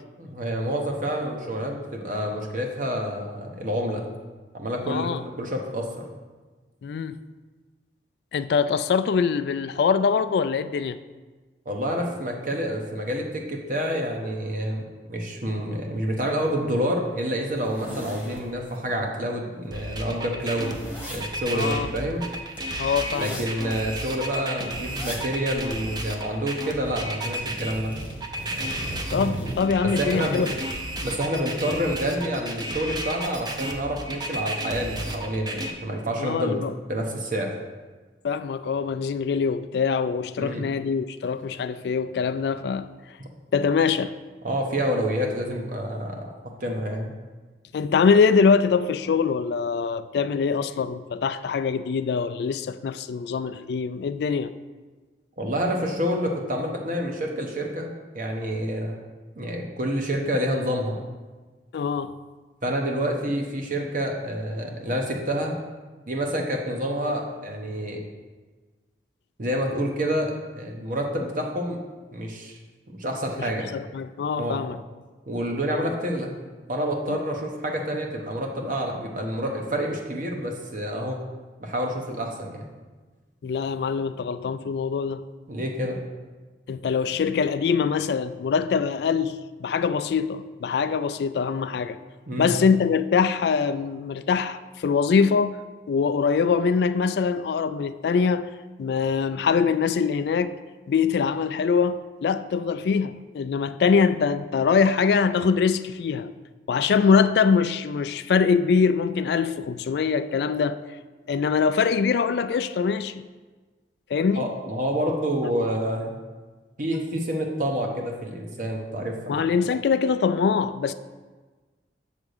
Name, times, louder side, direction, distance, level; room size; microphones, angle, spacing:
voice 1, 0.2-4.1 4.5-5.1 5.4-6.0 11.7-20.7 21.1-22.2 23.2-28.0 30.0-30.4 31.0-36.6 36.9-37.5 40.4-40.7 43.2-43.3 44.4-47.1 55.4-57.9 58.1-59.0 59.4-61.0 62.6-65.5 66.1-68.0 69.4-71.8 72.1-72.6 72.9-73.7 74.4-74.7 75.3-76.3 76.7-81.2 81.6-82.6 85.5-86.0 92.3-92.6 114.4-116.2 116.8-119.4, equal, 50° right, 1.1 m, -28 dB
voice 2, 4.9-5.2 6.8-7.2 8.3-11.0 21.5-21.9 22.8-23.4 29.1-30.5 36.2-36.7 38.2-42.9 43.5-44.1 47.7-54.5 61.7-62.2 73.7-74.8 77.1-77.2 83.4-85.2 86.7-92.0 92.4-95.6 95.9-98.5 98.8-100.6 100.9-106.3 106.7-110.8 111.3-113.2 114.1-114.5 119.3-120.9, left 5 dB, 65° left, 0.3 m, -23 dB
sound 1, 16.4-16.5 16.9-17.0 17.3-18.9 19.3-19.4 19.6-24.0 24.6-25.3 25.5-25.7 26.0-26.9 27.2-30.6, right 1 dB, 10° right, 1.1 m, -37 dB
sound 2, 19.7-35.7, right 1 dB, 25° right, 0.6 m, -33 dB
7.9 x 3.6 x 6.5 m
head